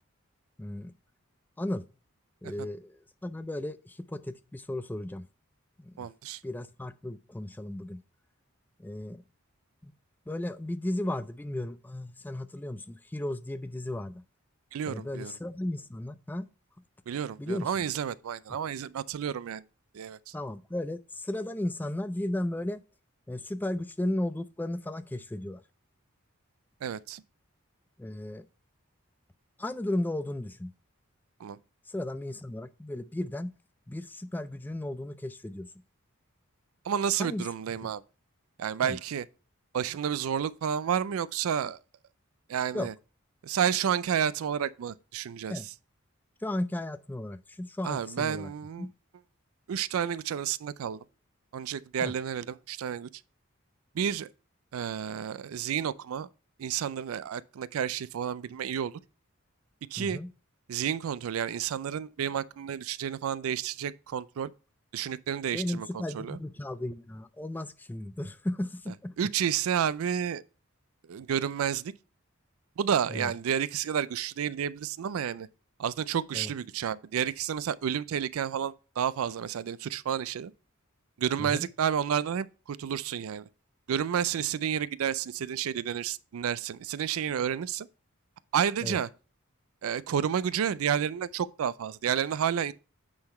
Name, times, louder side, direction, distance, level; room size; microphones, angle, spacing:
voice 1, 0.6-0.9 1.6-1.8 2.4-5.2 5.8-6.1 6.4-8.0 8.8-9.2 9.8-9.9 10.3-14.1 14.9-16.5 17.4-17.7 20.3-22.8 23.3-25.6 28.0-28.4 29.6-30.7 31.9-33.5 33.9-35.7 37.2-37.4 38.8-39.0 42.7-42.9 45.5-45.7 46.4-48.5 48.8-48.9 52.0-52.1 60.0-60.3 65.5-69.1 73.1-73.3 76.3-76.5 81.4-81.7 88.8-89.0, left 1 dB, 10° left, 0.3 m, -35 dB
voice 2, 6.0-6.4 14.7-15.3 17.1-19.6 19.9-20.3 26.8-27.2 31.4-31.6 36.9-38.0 38.6-39.3 39.7-41.8 42.5-42.9 43.4-45.5 47.8-48.9 49.7-51.0 51.5-53.1 53.9-54.3 54.7-56.3 56.6-59.0 59.9-60.2 60.7-64.5 64.9-66.4 69.2-70.4 71.1-71.9 72.8-75.5 75.8-80.5 81.2-83.4 83.9-87.9 88.5-89.1 89.8-92.7, right 8 dB, 80° right, 0.4 m, -30 dB
8.7 x 3.9 x 4.1 m
head